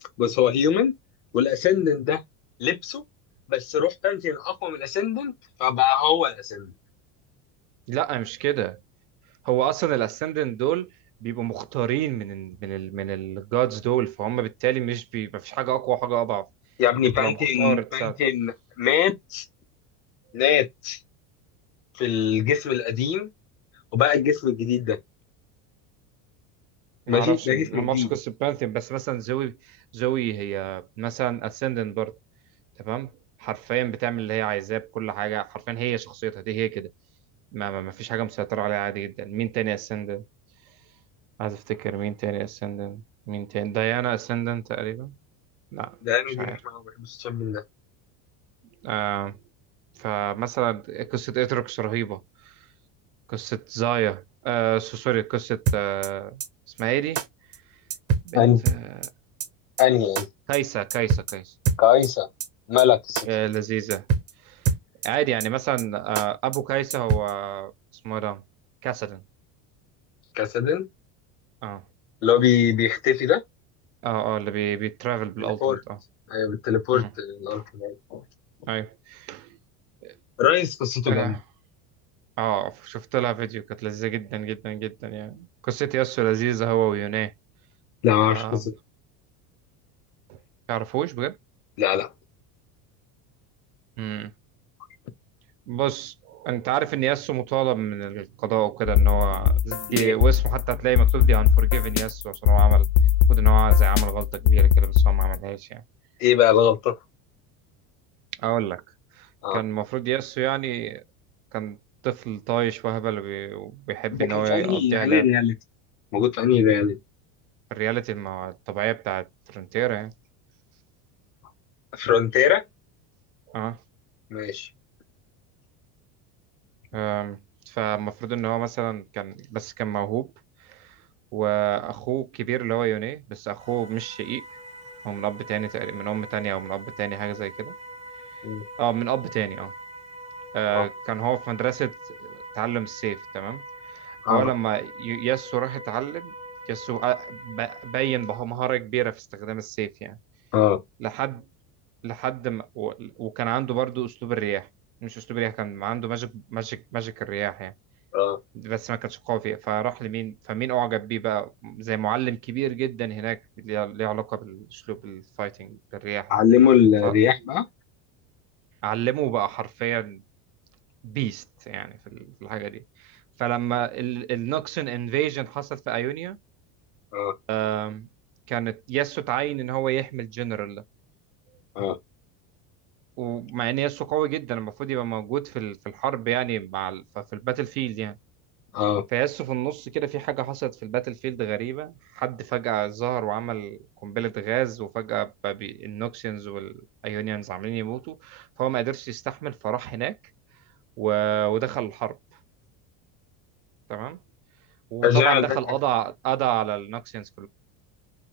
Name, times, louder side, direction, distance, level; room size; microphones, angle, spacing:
voice 1, 0.2-0.9 1.3-2.2 2.6-3.0 3.5-5.3 5.6-6.7 16.8-19.4 20.3-21.0 22.0-23.3 23.9-25.0 27.1-28.1 46.0-46.8 47.1-47.6 58.3-58.6 59.8-60.3 61.8-62.3 62.7-63.3 70.3-70.9 72.2-73.4 75.4-75.8 76.3-78.2 80.4-81.3 88.0-88.7 91.8-92.1 99.9-100.1 106.2-106.9 109.4-109.6 114.1-115.5 116.1-117.0 121.9-122.6 124.3-124.7 138.4-138.6 140.7-140.8 144.2-144.5 150.5-150.8 158.1-158.4 166.3-167.6 177.1-177.3 181.8-182.0 188.7-189.0 205.0-205.6, left 10 dB, 80° left, 0.8 m, -22 dB
voice 2, 7.9-8.8 9.4-10.9 11.2-16.5 17.2-18.2 27.1-32.1 32.8-33.1 33.4-36.9 37.5-40.2 41.4-43.0 43.3-45.1 45.7-46.0 46.4-46.6 48.8-49.4 50.0-52.2 53.3-56.4 56.8-57.2 58.2-59.1 60.5-61.5 63.3-64.1 64.5-64.6 65.0-67.7 68.0-68.4 68.8-69.2 71.6-71.8 74.0-76.0 76.9-77.1 77.5-77.6 78.7-79.5 80.0-80.1 81.1-81.4 82.4-87.3 88.2-88.7 90.3-90.4 90.7-91.4 94.0-94.3 95.7-102.9 103.3-105.8 108.4-108.8 109.2-111.0 111.5-111.8 112.0-115.2 117.7-120.1 123.5-123.8 126.9-127.4 127.7-130.3 130.7-131.0 131.3-134.4 135.0-137.8 138.8-139.7 140.5-141.9 142.2-143.6 143.9-146.3 146.7-150.2 151.0-151.4 152.0-154.7 155.0-157.7 158.6-166.3 167.0-167.1 168.8-170.2 171.0-172.8 173.4-176.4 177.5-178.1 178.5-180.8 183.2-188.2 189.1-200.2 201.0-202.2 203.9-204.2 204.9-207.5, right 13 dB, 85° right, 0.6 m, -28 dB
sound 1, 55.7-56.1 56.4-56.5 56.8-56.9 57.1-57.3 57.5-57.6 57.9-58.3 58.6-59.1 59.4-59.5 59.8-59.9 60.1-60.2 60.5-60.6 60.9-61.3 61.6-62.1 62.4-62.5 62.8-62.9 63.1-63.3 63.5-63.6 63.9-64.3 64.6-65.1 65.4-65.5 65.8-65.9 66.1-66.3 66.5-66.6 66.9-67.3, right 5 dB, 45° right, 0.7 m, -24 dB
sound 2, 98.9-105.4, left 9 dB, 50° left, 0.4 m, -18 dB
sound 3, 133.6-148.4, right 1 dB, 15° right, 0.4 m, -42 dB
2.9 x 2.2 x 3.1 m
cardioid pair, 150°, 43 cm